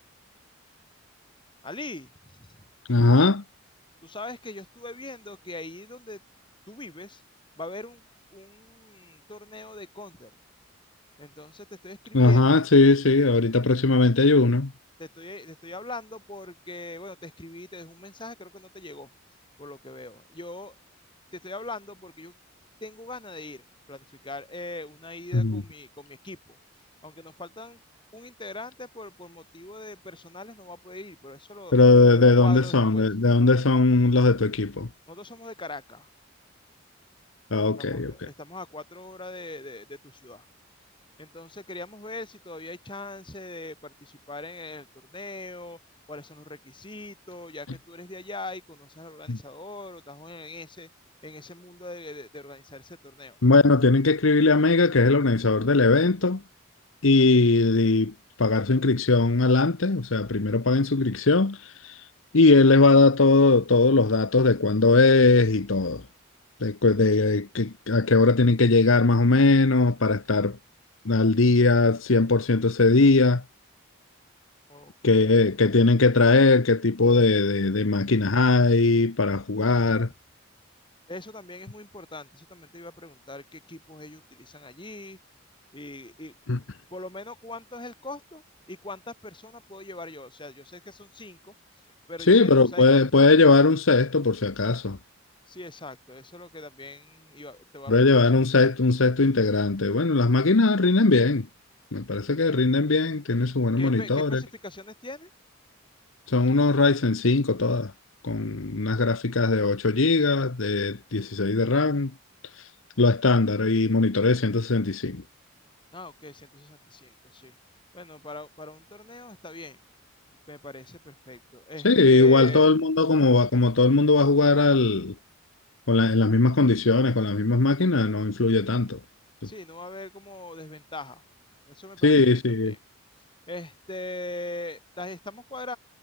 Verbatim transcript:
Ali, Ajá. tú sabes que yo estuve viendo que ahí donde tú vives va a haber un, un torneo de Counter. Entonces te estoy escribiendo, Ajá, sí, sí, ahorita próximamente hay uno. te estoy, te estoy hablando porque, bueno, te escribí, te dejé un mensaje, creo que no te llegó, por lo que veo. Yo te estoy hablando porque yo tengo ganas de ir, planificar eh, una ida con Mm. mi, con mi equipo. Aunque nos faltan un integrante por, por motivo de personales, no va a poder ir, pero eso lo, Pero ¿de, yo de lo dónde cuadro son? ¿De, después. de dónde son los de tu equipo? Nosotros somos de Caracas, Ah, ok, estamos, ok. estamos a cuatro horas de, de, de tu ciudad. Entonces queríamos ver si todavía hay chance de participar en el torneo, cuáles son los requisitos, ya que tú eres de allá y conoces al organizador o estás en ese, en ese mundo de, de- de organizar ese torneo. Bueno, tienen que escribirle a Mega, que es el organizador del evento, y, y pagar su inscripción adelante. O sea, primero paguen su inscripción y él les va a dar todo, todos los datos de cuándo es y todo. De, cu- de que- a qué hora tienen que llegar más o menos para estar al día, cien por ciento ese día, Ok. qué, qué tienen que traer, qué tipo de, de de máquinas hay para jugar. Eso también es muy importante. Eso también te iba a preguntar qué equipos ellos utilizan allí y, y por lo menos cuánto es el costo y cuántas personas puedo llevar yo. O sea, yo sé que son cinco, pero yo Sí, sé, tú pero sabes que puede, puede llevar un cesto por si acaso. sí, exacto. Eso es lo que también iba, te voy a Puede llevar preguntar. un cesto, un cesto integrante. Bueno, las máquinas rinden bien. Me parece que rinden bien, tienen sus buenos ¿Qué, pe- qué monitores. especificaciones tiene? Son unos Ryzen cinco todas, con unas gráficas de ocho gigas, de dieciséis de RAM, lo estándar, y monitores de ciento sesenta y cinco. Ah, ok, ciento sesenta y cinco, sí. Bueno, para, para un torneo está bien. Me parece perfecto. Sí, igual Este, todo el mundo, como va, como todo el mundo va a jugar al, con la- en las mismas condiciones, con las mismas máquinas, no influye tanto. sí, no va a haber como desventaja. Eso me parece Sí, súper sí. bien. Este, las estamos cuadrando.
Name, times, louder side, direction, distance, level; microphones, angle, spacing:
voice 1, 1.6-2.6 4.0-6.2 6.7-7.2 7.6-8.0 8.3-10.3 11.2-12.7 15.0-19.1 19.6-20.7 21.3-22.3 22.8-26.6 27.0-27.8 28.1-31.8 32.1-33.1 35.1-36.1 37.8-40.5 41.2-45.8 46.1-50.9 51.2-53.4 74.7-75.5 81.1-85.2 85.7-86.3 86.9-91.5 92.1-92.8 95.5-98.4 103.8-105.3 115.9-117.5 117.9-119.8 120.5-122.7 129.4-131.2 131.7-132.8 133.5-135.8, left 2 dB, 25° left, 6.4 m, -41 dB
voice 2, 2.9-3.4 12.1-14.7 25.3-25.6 31.7-34.9 37.5-38.3 49.3-49.4 53.4-56.4 57.0-62.0 62.3-66.0 66.6-70.6 71.0-73.4 75.0-80.1 86.5-86.6 92.3-95.0 97.9-101.5 101.9-104.4 106.3-107.9 108.2-112.1 112.6-112.7 113.0-115.2 121.8-125.1 125.9-129.0 132.0-132.7, left 3 dB, 75° left, 1.1 m, -20 dB
head